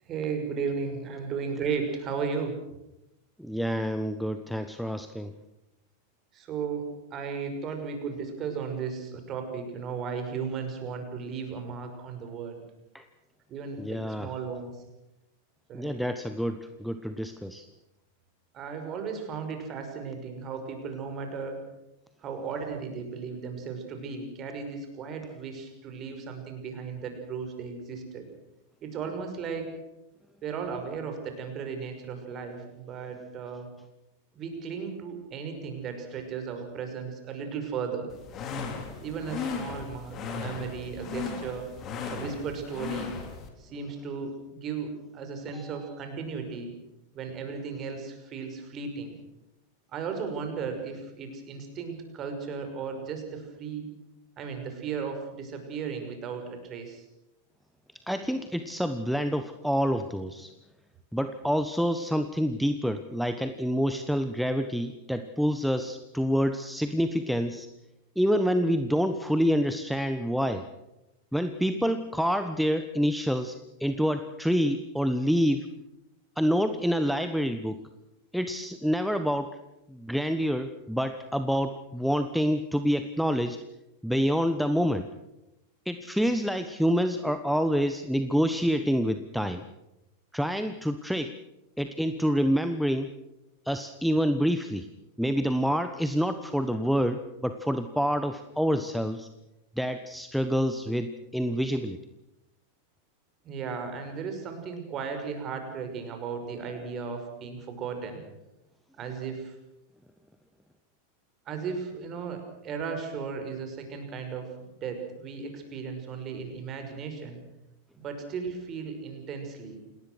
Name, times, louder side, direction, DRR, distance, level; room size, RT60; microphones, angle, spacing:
voice 1, 0.0-2.6 6.3-12.6 13.5-14.8 15.7-16.0 18.5-21.7 22.2-28.3 28.8-29.7 30.4-33.7 34.3-38.1 39.0-41.7 42.1-43.2 43.6-46.7 47.1-49.2 49.9-53.9 54.4-57.1 103.4-108.2 109.0-109.6 111.5-117.4 118.0-119.8, right 5 dB, 30° right, 6 dB, 5.8 m, -35 dB
voice 2, 3.4-5.3 12.9-13.0 13.8-14.3 15.7-17.7 45.5-45.9 58.1-60.5 61.1-67.7 68.2-70.6 71.3-75.7 76.4-77.9 78.3-79.6 79.9-83.6 84.0-85.1 85.8-89.6 90.3-91.4 91.8-93.1 93.6-94.9 95.2-99.3 99.8-102.0, equal, ahead, 9 dB, 1.2 m, -27 dB
sound 1, 38.1-43.5, left 5 dB, 30° left, 4.4 m, -36 dB
28.5 x 19.0 x 6.3 m, 0.90 s
figure-of-eight pair, 90°, 0 cm